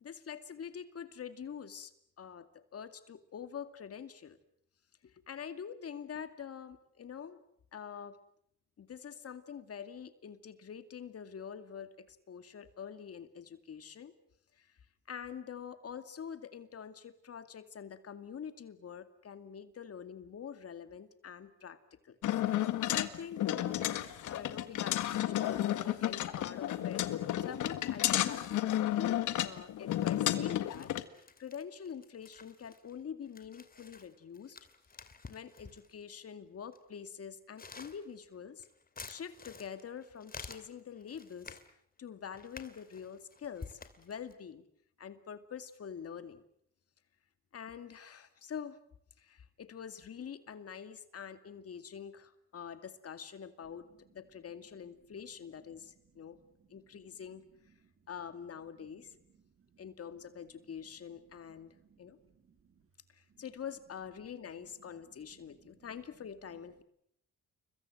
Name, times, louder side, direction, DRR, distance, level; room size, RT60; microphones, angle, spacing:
voice 1, 0.0-4.4 5.0-7.4 7.7-8.2 8.8-14.1 14.6-14.7 15.1-21.8 22.0-22.2 22.8-23.9 24.2-27.1 27.4-30.9 31.4-34.6 35.3-38.7 39.1-41.6 42.0-44.6 45.0-46.4 47.5-48.8 49.2-56.4 56.7-57.4 58.1-59.1 59.8-62.2 63.1-66.8, left 7 dB, 50° left, 10 dB, 2.3 m, -45 dB
sound 1, 22.2-31.0, left 13 dB, 80° left, 1.8 m, -32 dB
sound 2, 29.1-29.6 29.9-36.0 36.7-36.8 37.3-41.7 42.3-44.3, left 4 dB, 30° left, 2.8 m, -51 dB
voice 2, 56.6-57.2 57.8-57.9 58.8-58.9 59.6-59.8 61.5-62.8 63.3-63.4 65.1-65.9, right 7 dB, 45° right, 8 dB, 3.3 m, -68 dB
29.0 x 22.5 x 7.8 m, 0.71 s
cardioid pair, 90°, 30 cm